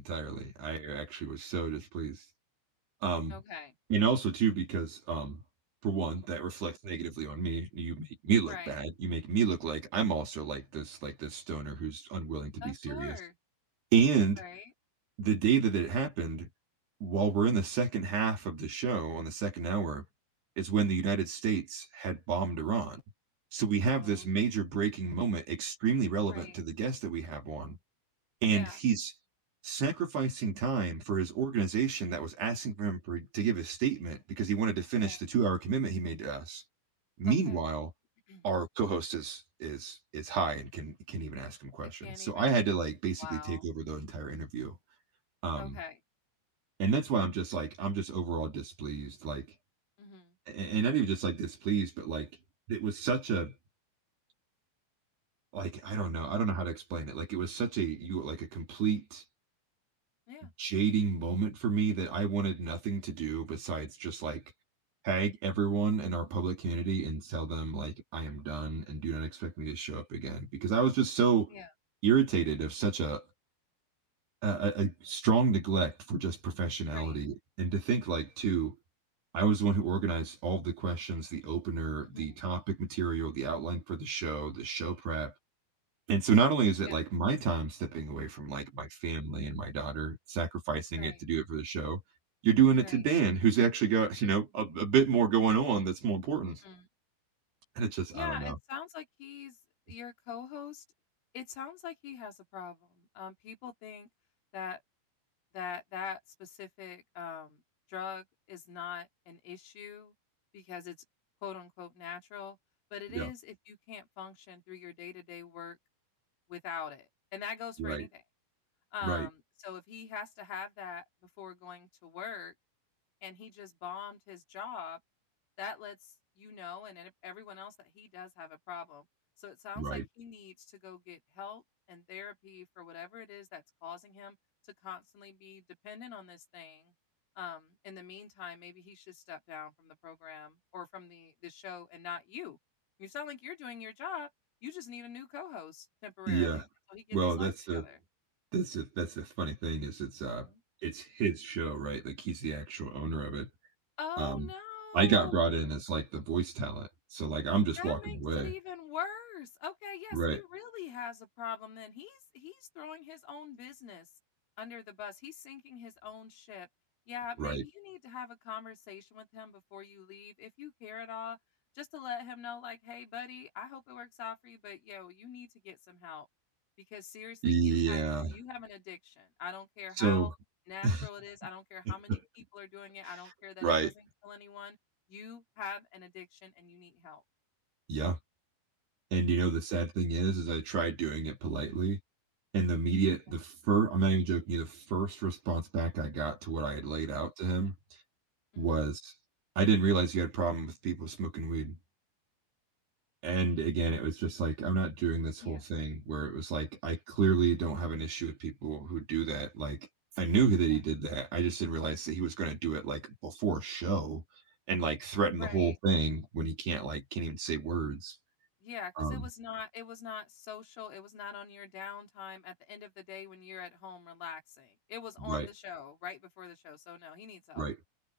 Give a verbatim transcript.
entirely. I actually was so displeased. Um, Okay. and also too because, um, for one, that reflects negatively on me. You make me look Right. bad. You make me look like I'm also like this like this stoner who's unwilling to be Of serious. course. And Right? the day that it happened, while we're in the second half of the show on the second hour, is when the United States had bombed Iran. So we have this Oh, major breaking moment, extremely relevant to right. the guest that we have on, and Yeah. he's sacrificing time for his organization that was asking for him for, to give a statement because he wanted to finish the Right. two hour commitment he made to us. Okay. Meanwhile, our co-host is is is high and can can even ask him I questions. can't So I had even to like basically take wow. over the entire interview. Um, Okay. and that's why I'm just like I'm just overall displeased. Like, Mhm. a- and not even just like displeased, but like it was such a like I don't know I don't know how to explain it. Like it was such a you like a complete Yeah. jading moment for me that I wanted nothing to do besides just like tag everyone in our public community and tell them like I am done and do not expect me to show up again because I was just so Yeah. irritated of such a a, a a strong neglect for just Right. professionality and to think like too I was the one who organized all of the questions, the opener, the Mhm. topic material, the outline for the show, the show prep. And so not only is it Yeah. like my time stepping away from like my family and my daughter, sacrificing it Right. to do it for the show, you're doing it to Right. Dan, who's actually got, you know, a, a bit more going on that's more important. Mhm. And it's just, I don't Yeah, it know. sounds like he's your co-host. It sounds like he has a problem. Um, people think that that that specific um, drug is not an issue because it's quote unquote natural, but it Yeah. is if you can't function through your day-to-day work without it. And that goes for Right. anything. Right. Um, so if he has to have that before going to work and he just bombed his job, that lets you know and then everyone else that he does have a problem. So it sounds like Right. he needs to go get help and therapy for whatever it is that's causing him to constantly be dependent on this thing. Um, in the meantime, maybe he should step down from the program or from the the show and not you. You sound like you're doing your job. You just need a new co-host Yeah. temporarily so he get his Well, life that's the together. that's the that's the funny thing is it's uh Mhm. it's his show, right? Like he's the actual owner of it. Oh Um, I got brought in no. as like the voice talent. So like I'm just That walking makes it away. even worse. Okay, yes, he Right. really has a problem then. He's he's throwing his own business under the bus. He's sinking his own ship. Yeah, Right. maybe you need to have a conversation with him before you leave if you care at all, just to let him know like, "Hey buddy, I hope it works out for you, but yo, you need to get some help because seriously, you have Yeah. you have an addiction. I don't care So how natural it is. I don't care how many people are doing it. I don't care that it right. doesn't kill anyone. You have an addiction and you need help." Yeah. And you know the sad thing is, is I tried doing it politely, and the immediate the first I'm not even joking you, the first response back I got to what I had laid out to him Mhm. was, "I didn't realize you had a problem with people smoking weed." And again, it was just like, I'm not doing this whole Yeah. thing where it was like, I clearly don't have an issue with people who do that. Like, I knew that he Yeah. did that. I just didn't realize that he was going to do it like before a show and like threaten the whole Right. thing when he can't like can't even say words. Yeah, because it Um, was not it was not social, it was not on your downtime at the end of the day when you're at home relaxing. It was on right, the show, right before the show, so no, he needs help. right.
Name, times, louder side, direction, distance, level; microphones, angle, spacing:
voice 1, 0.0-2.3 3.0-3.4 3.9-5.4 5.8-13.2 13.9-14.4 15.2-16.5 17.0-20.0 20.6-23.0 23.5-27.8 28.4-29.1 29.6-36.6 37.2-37.9 38.4-44.8 45.4-45.8 46.8-49.5 50.5-52.3 52.7-53.5 55.5-59.2 60.6-64.4 65.1-71.5 72.0-73.2 74.4-78.8 79.3-85.3 86.1-92.0 92.4-96.6 97.8-98.6 113.2-113.3 117.8-118.1 119.0-119.3 129.8-130.0 146.3-146.6 147.1-147.8 148.5-150.5 150.8-153.5 154.2-154.5 154.9-158.5 160.1-160.4 167.4-167.6 177.4-178.3 180.0-180.3 180.8-181.1 183.6-183.9 187.9-188.2 189.1-192.0 192.5-197.7 198.6-199.1 199.6-201.8 203.2-209.8 210.2-214.2 214.7-218.2 219.0-219.2 225.2-225.5 227.6-227.8, right 5 dB, 60° right, 5.6 m, -30 dB
voice 2, 3.3-3.7 8.4-8.7 12.6-13.4 14.4-14.7 17.2-17.3 24.0-24.6 26.2-26.6 28.5-28.8 35.0-35.2 37.3-37.6 38.3-38.5 41.8-42.7 43.2-43.7 45.6-46.0 50.0-50.4 60.3-60.5 63.0-63.1 71.5-71.7 76.9-77.2 82.0-82.5 86.8-87.0 91.0-91.2 92.8-93.0 96.6-96.9 98.1-99.6 99.9-100.8 101.3-104.1 104.5-104.8 105.5-107.6 107.9-110.1 110.5-111.0 111.4-112.6 112.9-115.8 116.5-118.2 118.9-119.4 119.6-121.0 121.4-122.5 123.2-125.0 125.6-129.1 129.4-131.6 131.9-134.4 134.8-136.9 137.4-142.6 143.0-144.3 144.6-146.6 146.9-148.0 150.3-150.6 154.0-155.6 157.8-164.1 164.6-166.7 167.1-171.4 171.8-176.3 176.9-180.3 180.7-184.8 185.1-187.2 189.3-189.4 197.0-197.2 198.5-198.8 205.4-205.6 210.6-210.8 215.4-215.8 218.6-227.7, left 8 dB, 85° left, 5.7 m, -44 dB
omnidirectional pair, 5.4 m